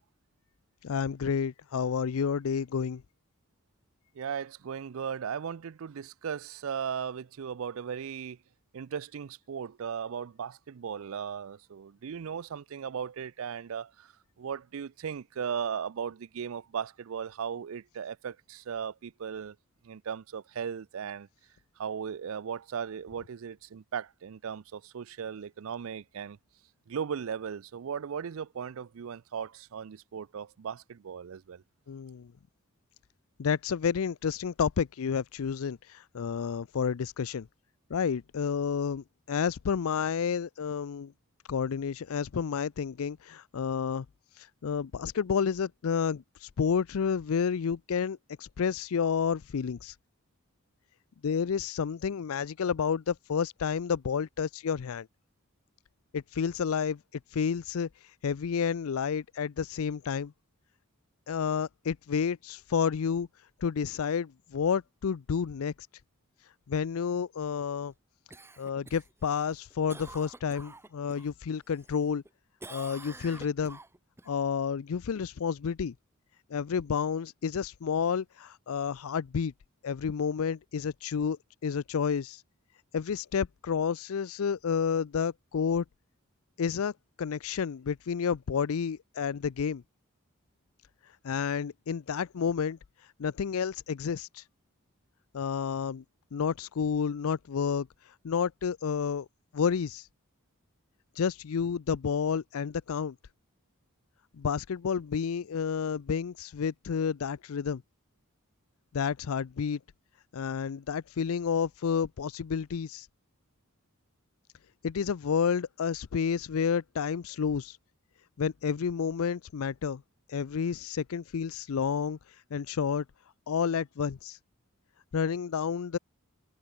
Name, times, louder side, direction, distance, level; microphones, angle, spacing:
voice 1, 0.8-3.0 31.9-32.3 33.4-37.5 37.9-41.1 41.5-44.1 44.4-49.9 51.2-55.1 56.1-57.0 57.3-57.9 58.2-60.3 61.3-63.3 63.6-65.7 66.7-67.9 68.6-72.2 72.7-73.8 74.3-75.9 76.5-79.5 79.8-81.4 81.6-82.4 82.9-85.8 86.6-86.9 87.2-89.8 91.2-92.8 93.2-94.4 95.3-96.0 96.3-97.9 98.2-99.3 99.5-100.1 101.2-103.1 104.4-107.8 108.9-109.8 110.3-113.1 114.8-117.8 118.4-120.0 120.3-122.2 122.5-123.0 123.5-124.4 125.1-126.0, left 6 dB, 70° left, 0.4 m, -30 dB
voice 2, 4.2-8.4 8.7-14.1 14.4-19.6 19.8-21.3 21.8-26.4 26.9-31.6, right 7 dB, 65° right, 0.4 m, -37 dB
Cough, 68.3-71.3 71.7-72.3 72.6-74.3 78.7-78.8, right 2 dB, 10° right, 1.1 m, -48 dB
head